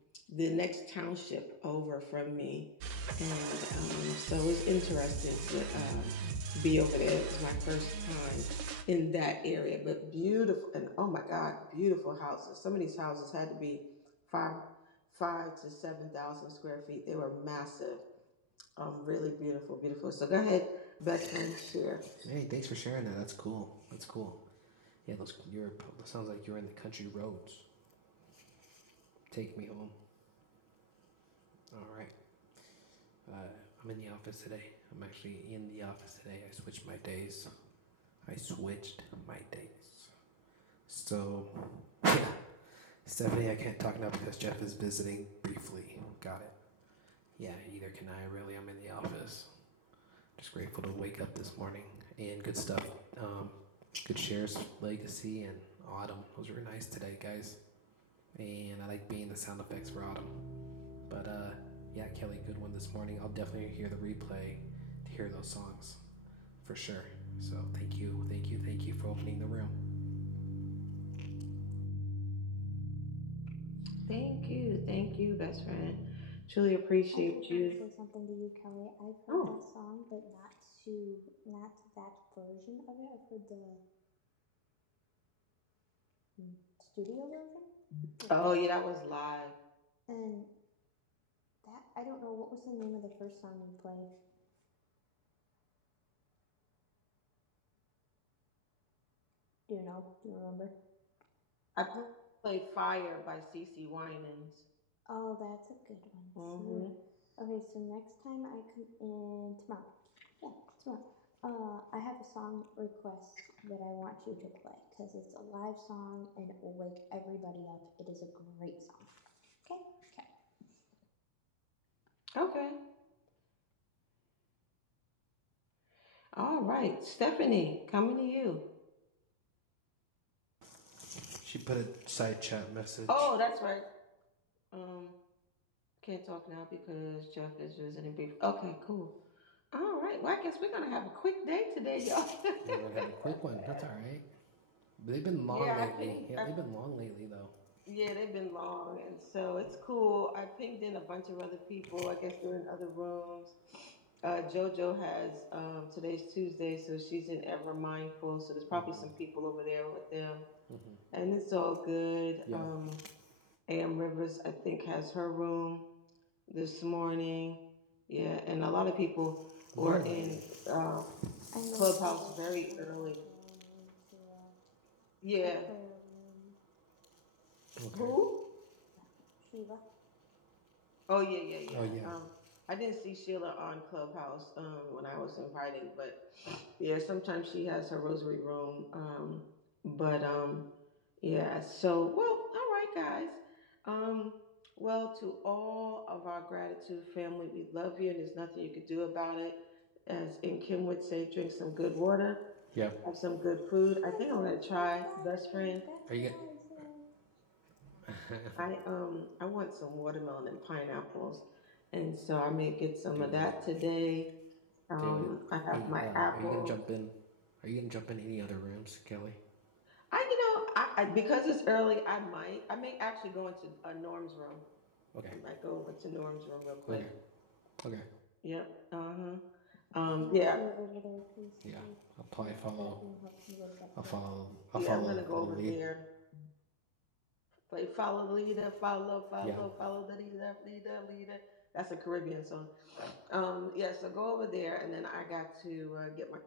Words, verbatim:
the next township over from me, and um, so it was interesting to uh, be over there. It was my first time in that area, but beautiful, and oh my God, beautiful houses. Some of these houses had to be five, five to seven thousand square feet. They were massive, um, really beautiful, beautiful. So go ahead, best friend, share. Hey, thanks for sharing that. That's cool. That's cool. Yeah, those you're. It sounds like you're in the country roads. Take me home. All right. Uh, I'm in the office today. I'm actually in the office today. I switched my days. I switched my days. So, yeah. Stephanie, I can't talk now because Jeff is visiting briefly. Got it. Yeah, either can I, really. I'm in the office. Just grateful to wake up this morning. And good stuff. Um, good shares, Legacy, and Autumn. Those were nice today, guys. And I like being the sound effects for Autumn. But, uh, yeah, Kelly, good one this morning. I'll definitely hear the replay to hear those songs, for sure. So thank you, thank you, thank you for opening the room. Thank you, thank you, best friend. Truly appreciate you. I can say something to you, Kelly. I've heard oh. that song, but not to, not that version of it. I've heard the studio version. Oh, yeah, that was live. And that, I don't know, what was the name of the first song you played? Do you know? Do you remember? I played Fire by C C Winans. Oh, that's a good one. Mm-hmm. So, okay, so next time I come in tomorrow. Yeah, tomorrow. Uh, I have a song request that I want you to play because it's a live song and it will wake everybody up. It is a great song. Okay? Okay. Okay. All right. Stephanie, coming to you. She put a side chat message. Oh, that's right. Um, can't talk now because Jeff is visiting brief. Okay, cool. All right. Well, I guess we're gonna have a quick day today, y'all. Yeah, we're gonna have a quick one. That's all right. They've been long yeah, lately. Think, yeah, they've been long lately, though. Yeah, they've been long, and so it's cool. I pinged in a bunch of other people. I guess they're in other rooms. Uh, JoJo has um, today's Tuesday, so she's in Ever Mindful. So there's probably mm-hmm. some people over there with them, mm-hmm. and it's all good. Yeah. Um, A M Rivers, I think, has her room this morning. Yeah, and a lot of people were in uh, Clubhouse very early. Yeah. Okay. Who? Sheila. Oh, yeah, yeah, yeah. Oh, yeah. Um, I didn't see Sheila on Clubhouse um, when I was inviting, but yeah, sometimes she has her rosary room. Um, but um, yeah, so, well, all right, guys. Um, well, to all of our gratitude family, we love you, and there's nothing you can do about it. As in Kim would say, drink some good water. Yeah. Have some good food. I think I'm gonna try best friend. Are you good? I um I want some watermelon and pineapples, and so I may get some of that today. Um, I have my uh, apple. Are you gonna jump in? Are you gonna jump in any other rooms, Kelly? I, you know, I, I because it's early, I might. I may actually go into uh, Norm's room. Okay. I might go over to Norm's room real quick. Okay. Okay. Yep. Uh huh. Um. Yeah. Yeah. I'll probably follow. I'll follow. I'll yeah, follow. I'm gonna go over lead. there. Like follow the leader, follow, follow, yeah. follow the leader, leader, leader. That's a Caribbean song. Um. Yeah. So go over there, and then I got to uh, get my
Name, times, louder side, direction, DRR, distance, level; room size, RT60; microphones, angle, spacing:
voice 1, 0.3-2.6 3.2-6.2 6.5-13.8 14.3-14.6 15.1-18.0 18.8-22.3 74.1-77.7 79.3-79.5 87.9-89.5 101.7-102.1 102.4-104.5 106.4-106.9 122.3-122.8 126.0-128.6 133.1-133.8 134.7-135.1 136.0-139.1 139.4-143.4 143.6-143.9 145.5-146.5 147.9-153.9 154.2-160.4 161.1-163.0 163.7-165.8 166.5-167.6 168.1-170.4 170.7-171.1 171.8-173.2 175.2-175.7 177.9-178.3 181.1-182.2 182.7-189.4 189.8-190.6 191.2-193.3 193.6-194.3 194.8-199.5 200.1-202.4 203.0-205.8 208.6-214.3 214.9-216.8 219.9-224.6 225.3-227.0 228.4-228.7 228.9-229.4 229.7-230.6 234.7-235.9 236.3-236.5 237.7-241.4 241.7-246.4, left 4 dB, 80° left, 4 dB, 1.0 m, -36 dB
sound 1, 2.8-8.8, right 4 dB, 65° right, 2.8 m, -38 dB
voice 2, 22.0-30.3 31.0-32.2 32.5-37.7 38.2-46.5 46.8-53.6 53.9-57.6 58.3-61.6 61.9-70.6 70.8-71.3 130.6-133.3 142.0-142.3 142.7-144.7 145.0-147.9 151.8-152.1 158.7-159.0 160.7-161.0 162.5-163.5 169.7-172.0 172.4-172.6 173.8-175.0 176.9-178.1 178.7-179.5 180.2-180.5 180.9-181.1 181.7-182.6 202.7-203.0 206.1-206.3 206.8-206.9 207.6-208.6 213.1-213.5 215.0-215.3 215.7-217.1 217.6-219.4 225.1-225.6 226.6-227.1 227.5-228.1 231.6-232.9 233.4-233.6 234.0-235.7 239.4-239.6, right 5 dB, 90° right, 6 dB, 1.1 m, -42 dB
sound 2, 59.7-76.4, equal, 30° right, 6.0 m, -41 dB
voice 3, 77.1-81.7 82.0-82.1 82.4-83.8 86.4-87.7 88.2-88.3 90.1-90.5 91.6-94.2 99.7-100.7 105.0-106.9 107.4-110.5 110.8-120.2 120.7-120.8 171.5-174.5 175.4-176.5 179.0-179.1 179.4-179.8 204.0-207.0 230.1-232.0 232.4-234.2, left 6 dB, 50° left, 5 dB, 1.7 m, -46 dB
22.5 x 12.5 x 9.2 m, 0.95 s
omnidirectional pair, 4.6 m